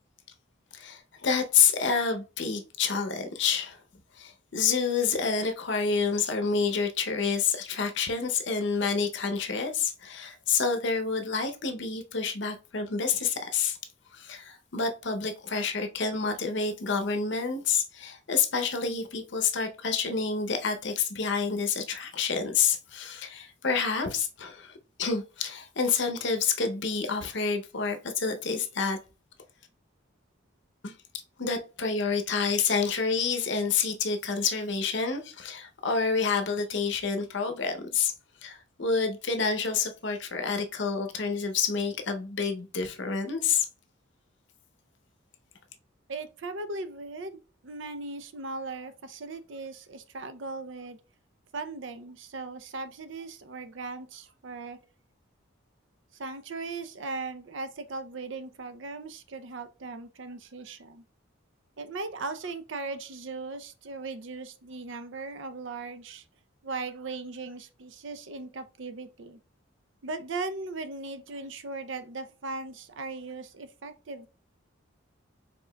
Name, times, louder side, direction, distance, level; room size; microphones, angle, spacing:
voice 1, 0.7-3.8 4.2-13.8 14.1-24.7 25.0-29.0 30.8-30.9 31.4-38.1 38.4-43.7, left 5 dB, 60° left, 0.7 m, -28 dB
voice 2, 46.1-51.0 51.5-54.8 56.1-61.0 61.8-66.2 66.6-69.4 70.0-74.3, right 3 dB, 65° right, 0.6 m, -38 dB
4.8 x 3.7 x 2.2 m
head